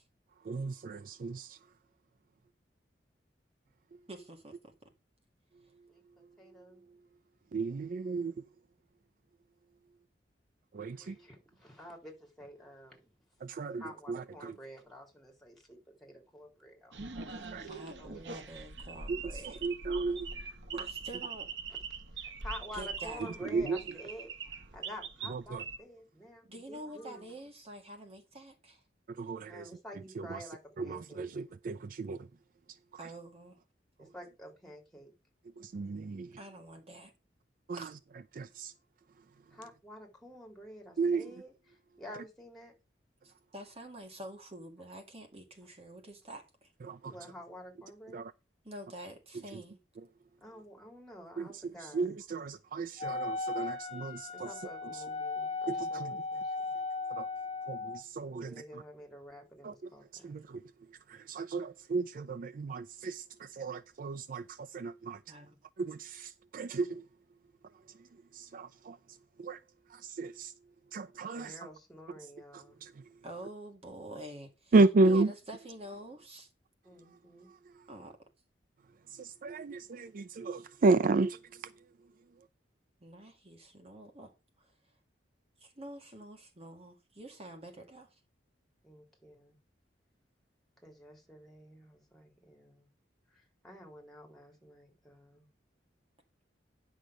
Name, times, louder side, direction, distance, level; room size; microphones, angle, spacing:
voice 1, 0.4-1.6 6.4-6.6 7.5-8.4 10.7-11.2 13.4-14.6 17.5-17.7 19.1-20.3 23.2-23.8 25.3-25.6 29.1-29.7 30.2-30.5 30.8-32.3 33.0-33.1 35.6-36.4 37.7-37.9 38.3-38.7 41.0-41.3 42.1-42.2 46.8-47.1 48.1-48.3 49.5-49.6 50.0-50.1 51.4-54.5 54.9-55.0 55.7-56.2 57.1-57.3 57.7-58.8 59.6-65.2 65.8-67.1 67.9-69.6 69.9-70.5 70.9-71.6 72.5-73.2 74.7-75.3 77.1-77.2 77.4-77.9 79.1-81.8 82.4-82.5, right 3 dB, 50° right, 0.4 m, -33 dB
voice 2, 4.1-4.9 17.7-19.6 20.8-21.5 22.7-23.3 26.5-28.8 33.0-33.6 36.4-37.1 37.8-37.9 43.2-46.7 48.6-49.8 65.3-65.6 73.2-74.7 75.1-76.5 77.9-78.2 83.0-84.7 85.6-88.2, right 1 dB, 35° right, 2.0 m, -47 dB
voice 3, 5.9-6.8 10.9-13.1 13.8-16.9 17.2-18.6 21.7-21.8 22.1-24.3 24.7-27.4 29.5-31.3 34.0-35.1 39.5-41.5 42.0-42.7 47.1-48.2 50.4-52.1 54.3-56.8 58.3-60.3 71.3-72.8 76.8-77.5 88.8-89.6 90.8-92.9 93.3-95.5, left 1 dB, ahead, 3.8 m, -50 dB
cajita colibri, 16.9-25.8, right 5 dB, 80° right, 1.2 m, -43 dB
Wind instrument woodwind instrument, 53.0-58.0, left 3 dB, 35° left, 1.0 m, -37 dB
10.0 x 6.3 x 5.1 m
head